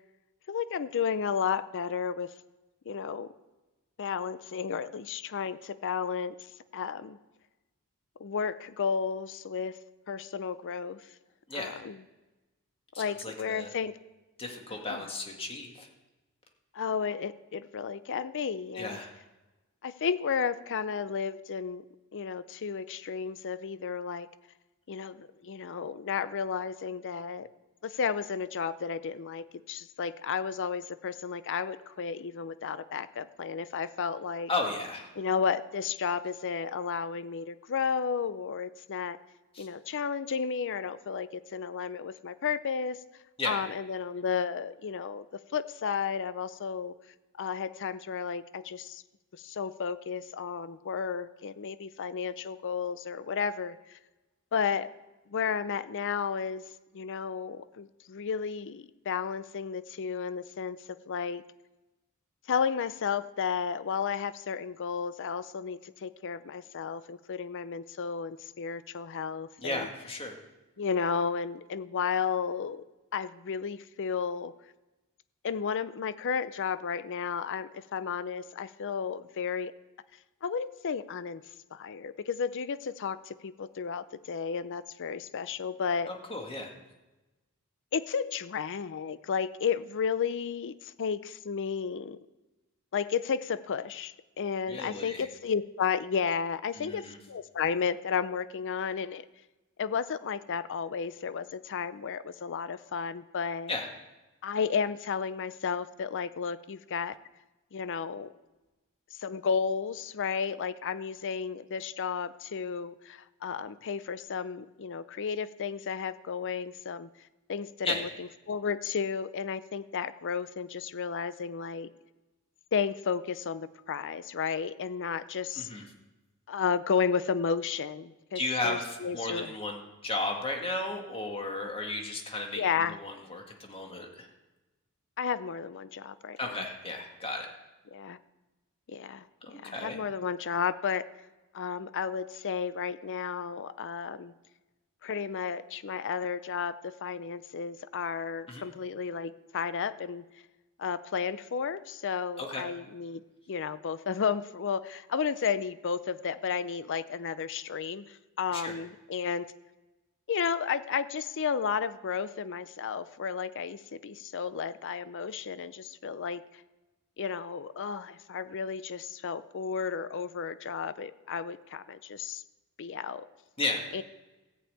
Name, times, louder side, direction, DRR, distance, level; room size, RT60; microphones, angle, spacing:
voice 1, 0.5-2.3 2.9-3.3 4.0-6.4 6.7-7.2 8.2-9.8 10.1-11.0 11.5-12.0 13.0-13.9 14.9-15.0 16.7-19.0 19.8-21.8 22.1-24.3 24.9-27.5 27.8-34.5 35.2-39.2 39.6-43.0 43.4-46.9 47.4-49.0 49.3-53.8 54.5-54.9 55.3-56.7 56.9-61.4 62.5-69.9 70.8-72.8 73.1-74.5 75.4-79.7 80.4-81.4 81.7-86.1 87.9-92.2 92.9-99.2 99.8-103.7 104.4-107.2 107.7-108.3 109.2-117.1 117.5-121.9 122.7-125.7 126.5-129.5 132.6-133.0 135.2-136.6 137.9-138.2 138.9-139.3 139.5-141.1 141.5-144.3 145.0-150.2 150.8-153.2 153.5-159.5 160.3-166.4 167.2-172.4 172.8-173.3 173.9-174.0, left 6 dB, 60° left, 14 dB, 0.5 m, -33 dB
voice 2, 11.5-11.8 12.9-13.7 14.4-15.9 18.7-19.2 34.5-35.1 39.5-39.7 43.4-43.6 69.6-70.4 86.0-86.7 94.7-95.3 96.7-97.2 103.7-103.9 117.8-118.1 125.6-125.8 128.3-132.6 132.9-134.3 136.4-137.5 139.7-140.0 148.5-148.7 152.4-152.6 158.5-158.8 173.6-173.9, left 2 dB, 25° left, 2 dB, 1.8 m, -34 dB
14.0 x 5.5 x 8.6 m, 1.1 s
head